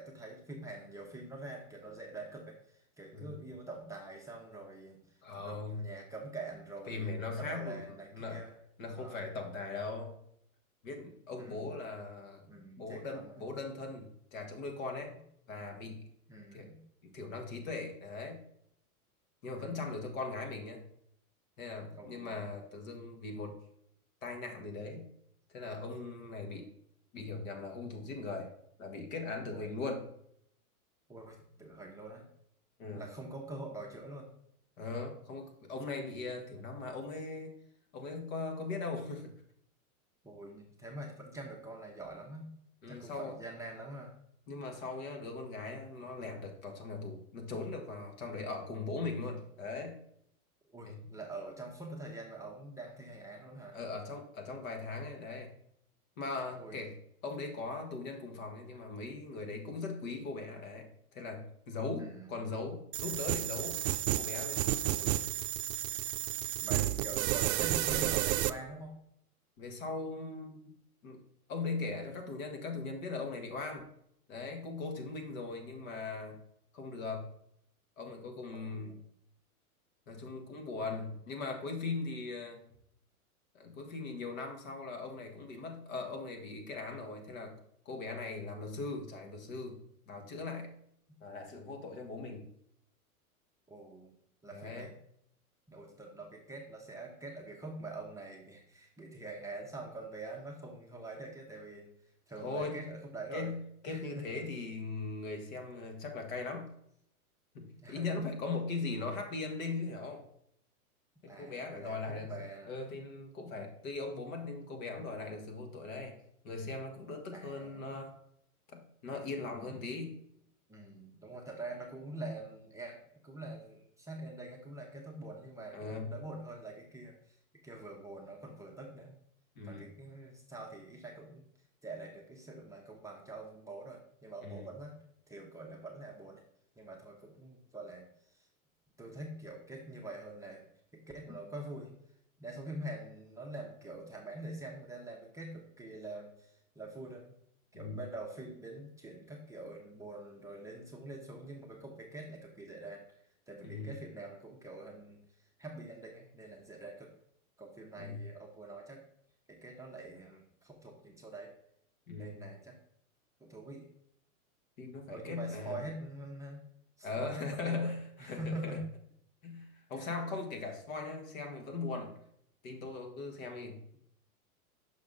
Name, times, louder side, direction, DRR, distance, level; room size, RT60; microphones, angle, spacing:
voice 1, 0.0-8.5 8.9-9.2 11.3-11.8 12.5-13.4 16.3-16.8 19.5-20.1 21.9-22.4 29.5-29.7 31.1-32.3 33.0-34.3 40.2-42.5 42.9-44.1 50.7-53.8 56.5-56.8 62.0-62.4 64.9-65.2 66.6-68.9 78.5-79.0 80.8-81.1 93.7-94.1 94.4-94.9 95.7-101.9 102.3-103.5 103.9-104.4 107.8-108.2 111.3-112.7 117.3-117.9 120.7-123.0 123.2-127.4 127.6-129.2 129.6-131.5 131.8-134.9 135.3-136.4 136.8-138.5 139.0-140.6 141.1-141.9 142.4-147.3 147.7-153.2 153.5-155.2 155.6-157.1 157.6-159.0 159.5-161.5 162.2-162.7 163.4-163.9 165.1-166.6 167.0-167.9 168.2-168.8 170.0-170.1, right 2 dB, 5° right, -1 dB, 0.7 m, -45 dB
voice 2, 5.2-5.8 6.9-8.4 8.8-10.1 10.8-12.5 12.8-15.2 15.5-16.1 16.5-16.7 17.0-18.4 19.4-20.8 21.6-23.6 24.2-25.1 25.5-26.7 27.1-28.5 28.8-30.1 32.8-33.1 34.8-37.5 37.9-39.3 42.8-43.4 44.5-50.0 50.9-51.0 53.7-55.5 56.2-56.9 57.2-63.8 64.1-64.6 69.6-70.7 71.0-71.2 71.5-73.9 74.3-76.4 76.7-77.3 78.0-79.0 80.1-82.6 83.6-87.5 87.9-89.8 90.1-90.7 91.2-92.5 94.5-94.9 102.4-102.8 103.3-106.7 107.5-110.2 111.2-112.3 112.7-116.2 116.4-118.2 118.7-120.2 125.7-126.1 129.6-129.9 134.4-134.7 147.7-148.0 153.6-153.9 158.0-158.2 162.1-162.4 164.8-165.8 167.0-168.8 169.4-172.2 172.6-173.8, left 3 dB, 60° left, 4 dB, 1.6 m, -40 dB
sound 1, 62.9-68.5, right 13 dB, 65° right, 0.5 m, -32 dB
5.9 x 5.2 x 3.8 m, 0.71 s
hypercardioid pair, 120°, 44 cm